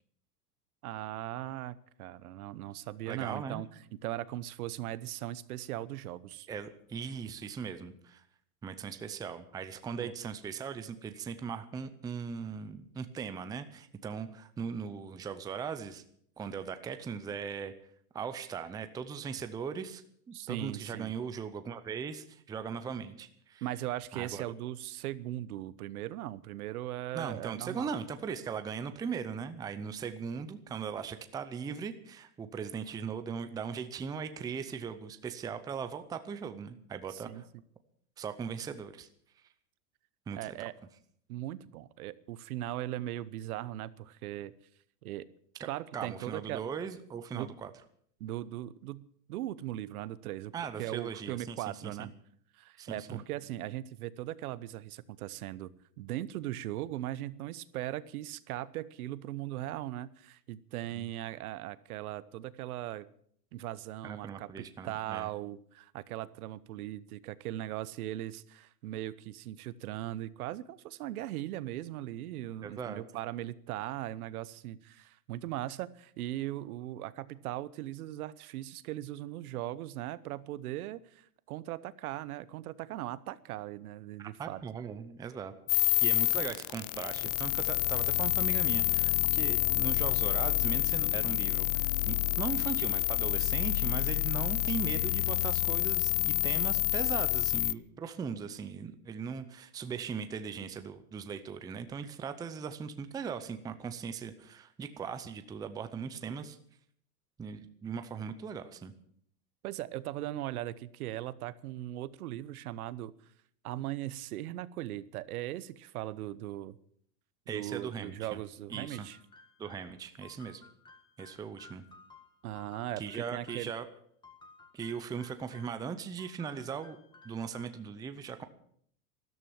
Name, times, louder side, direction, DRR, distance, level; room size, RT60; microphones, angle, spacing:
voice 1, 0.8-6.5 10.0-10.1 20.3-21.1 23.6-27.9 37.1-37.4 40.3-40.7 41.3-44.5 45.0-45.3 45.6-46.6 47.3-47.5 48.2-50.5 50.8-52.1 52.6-55.7 56.0-63.1 63.5-84.6 109.6-113.1 113.6-116.8 117.5-119.2 122.4-123.7, right 14 dB, 65° right, 18 dB, 1.0 m, -39 dB
voice 2, 3.1-3.6 6.5-8.2 8.6-16.0 16.4-17.7 18.1-23.6 24.1-24.4 27.1-37.4 38.2-39.1 40.3-40.7 45.6-45.7 45.9-47.7 50.5-51.6 51.8-52.1 52.8-53.2 61.0-61.1 64.0-65.3 72.6-73.0 84.2-85.5 86.0-106.6 107.4-108.9 117.5-118.4 118.7-119.1 119.6-120.6 121.2-121.8 123.0-123.9 124.7-127.0 127.2-128.4, right 6 dB, 10° right, 10 dB, 0.6 m, -39 dB
sound 1, 85.7-97.7, left 18 dB, 50° left, 0.6 m, -28 dB
sound 2, 118.7-123.8 124.2-125.9 126.2-127.9, left 3 dB, 10° left, 1.7 m, -57 dB
13.5 x 12.5 x 7.2 m, 0.64 s
supercardioid pair, 140°, 47 cm